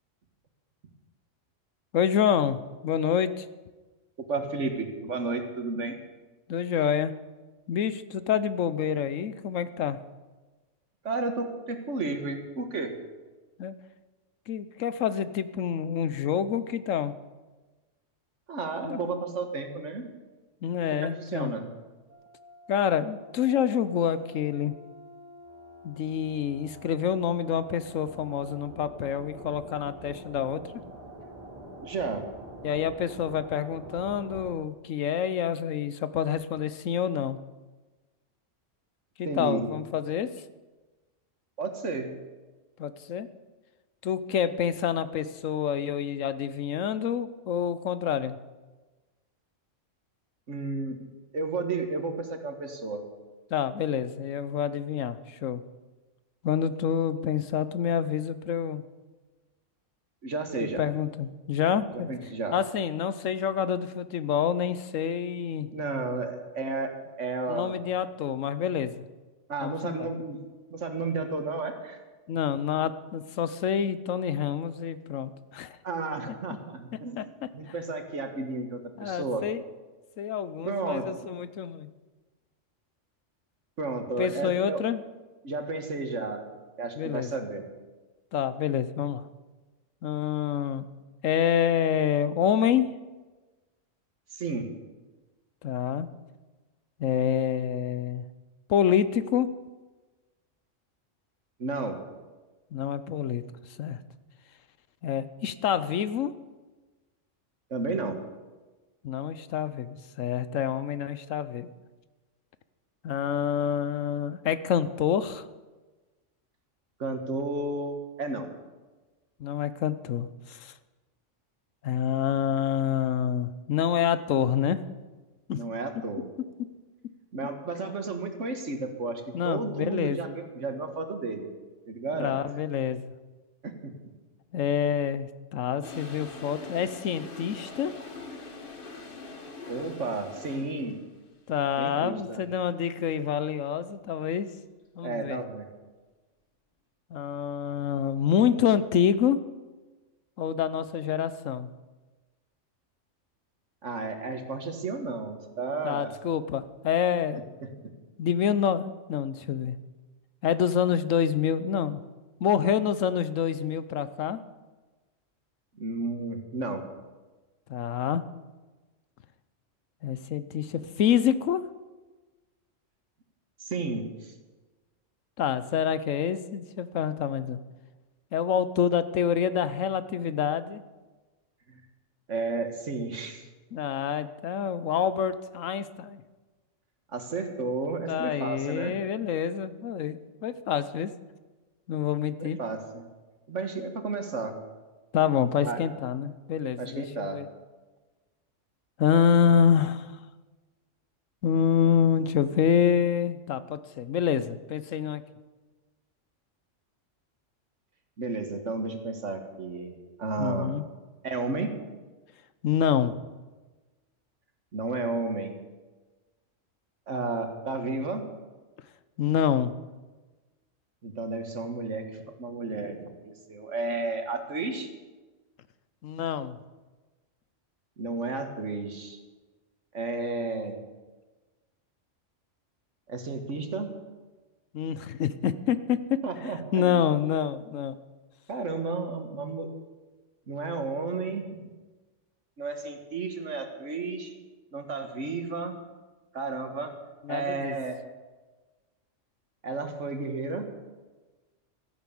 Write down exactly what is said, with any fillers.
Oi, João. Boa noite. Opa, Felipe, boa noite, tudo bem? Tô joia. Bicho, tu tá de bobeira aí? Como é que tá? Cara, eu tô com tempo livre. Por quê? Que- Quer fazer tipo um, um jogo? Que tal? Ah, bom pra passar o tempo, né? Como é É, que funciona? então. Cara, tu já jogou aquele de escrever o nome de uma pessoa famosa no papel e colocar na testa da outra? Já. E aí a pessoa vai perguntando o que é e, a- e só pode responder sim ou não. Que tal? Vamos Entendi. fazer esse? Pode ser. Pode ser? Tu quer pensar na pessoa e eu ir adivinhando ou o contrário? Hum, eu vou, adi- eu vou pensar que é uma pessoa. Tá, beleza, eu vou adivinhar. Show. Quando tu pensar, tu me avisa pra eu Já sei, ir já. perguntando. Já? Já pensei, já. Assim, não sei jogador de futebol, nem sei Não, é, é nome de ela. ator, mas beleza. Ah, não Vamos sabe, embora. não, não sabe o nome de ator, não, é? Não, na- só sei Tony Ramos e pronto. Ah, deixa eu pensar aqui rapidinho de outra Ah, pessoa. sei, sei alguns, mas eu sou Pronto, muito ruim. pronto. Pensou em É, outra? eu já pensei, já. Acho que tu vai Beleza. saber. Tá, beleza, vamos lá. Hum, é homem, Sim, tá? É político, não, não é político, certo? É, está vivo, também não. não está vivo, certo? É homem, não está vivo. Ah, é cantor, Cantor é não. não é cantor. Ah, não é ator, né? Não é ator. Mas mas é uma pessoa muito conhecida, pô. Acho que Não, todo mundo já beleza. viu, já viu a foto dele. Eu te Tá, garanto. beleza. É, tá, você viu foto. É cientista? Opa, sim. Tá, você deu Cientista. uma dica aí valiosa, talvez. Vamos É, tá ver. bem. Ah, muito antigo ou da nossa geração? Ah, é- a resposta é sim ou não. Você Tá, tá. desculpa. É de mil no... Não, deixa eu ver. É dos anos dois mil? Não. Morreu nos anos dois mil pra cá? Hum, não. Tá. É cientista físico? Sim. Tá, será que é esse? Deixa eu perguntar mais um. É o autor da teoria da relatividade? É, sim. Ah, então, o Albert Einstein. Acertou. Essa Tá foi fácil, aí, né? beleza. Foi, foi fácil isso. Não vou Foi mentir. fácil. Mas é para começar. Tá bom, pra Vai, esquentar, né? Beleza, vai deixa eu ver. esquentar. Ah, hum, deixa eu ver. Tá, pode ser. Beleza, pensei no aqui. Beleza, então deixa eu pensar aqui. Ah, Uhum. é homem? Não, Não é homem. Ah, tá viva? não, Então deve ser uma mulher que uma mulher que faleceu. É atriz? não, Não é atriz. É, é cientista? hum. Não, não, não. Caramba, uma mu- não é homem, não é cientista, não é atriz, não tá viva. Caramba. Nada disso. É, ela foi guerreira?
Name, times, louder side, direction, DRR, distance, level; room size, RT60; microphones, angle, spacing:
voice 1, 1.9-3.5 6.5-7.1 7.7-10.0 13.6-13.7 14.5-17.1 18.8-19.2 20.6-21.5 22.7-24.7 25.8-30.6 32.6-37.4 39.2-40.3 42.8-43.3 44.0-48.4 53.5-55.6 56.4-58.8 60.8-62.1 62.5-65.7 67.5-68.9 69.6-70.1 72.3-75.8 77.2-77.3 79.0-79.6 80.2-81.9 84.2-85.0 87.0-87.3 88.3-89.2 90.0-90.9 91.2-92.9 95.6-96.1 97.0-98.2 98.7-99.5 102.7-103.4 103.8-104.0 105.0-106.3 109.0-111.7 113.0-115.5 119.4-120.7 121.8-124.8 125.5-125.6 129.3-130.2 132.1-133.0 134.5-137.9 141.5-144.5 145.0-145.4 147.1-149.4 150.4-151.7 155.8-157.4 158.2-159.8 160.4-162.0 162.4-164.4 167.7-168.2 170.0-171.6 175.4-177.6 178.3-180.8 183.7-186.2 188.1-191.1 191.9-192.6 195.1-197.5 199.0-200.1 201.4-205.2 210.4-210.8 212.6-213.1 219.2-219.7 226.0-226.6 234.7-238.0 247.2-247.8, left 8 dB, 90° left, 14 dB, 1.1 m, -27 dB
voice 2, 4.3-6.0 11.0-12.9 18.5-20.1 21.0-21.7 31.8-32.3 39.2-39.6 41.6-42.1 50.5-51.0 51.3-53.0 60.2-60.8 62.1-62.6 65.7-67.7 69.5-70.4 70.7-72.0 75.8-79.5 80.6-81.1 83.8-84.8 85.4-86.4 86.8-87.7 94.4-94.7 101.6-102.0 107.7-108.2 117.0-118.5 125.5-126.3 127.3-131.5 131.9-132.4 133.6-133.9 139.7-141.0 141.8-142.4 145.0-145.7 153.8-156.2 157.3-157.7 165.8-166.8 173.6-174.3 181.7-181.8 182.3-183.4 187.1-188.9 192.4-193.0 193.5-194.6 195.6-195.8 196.8-197.4 208.2-210.7 211.2-211.7 214.7-215.6 217.1-218.2 221.0-224.9 228.0-229.2 229.9-230.8 233.1-234.0 236.2-237.0 238.5-239.7 240.5-241.5 242.6-244.4 244.7-245.8 246.3-246.9 247.3-248.0 249.6-250.7, right 3 dB, 70° right, 6 dB, 1.8 m, -32 dB
sound 1, 22.1-34.5, right 1 dB, 30° right, 3.4 m, -46 dB
Toilet flush, 135.8-141.1, left 3 dB, 45° left, 1.5 m, -43 dB
14.0 x 10.5 x 7.1 m, 1.3 s
omnidirectional pair, 1.3 m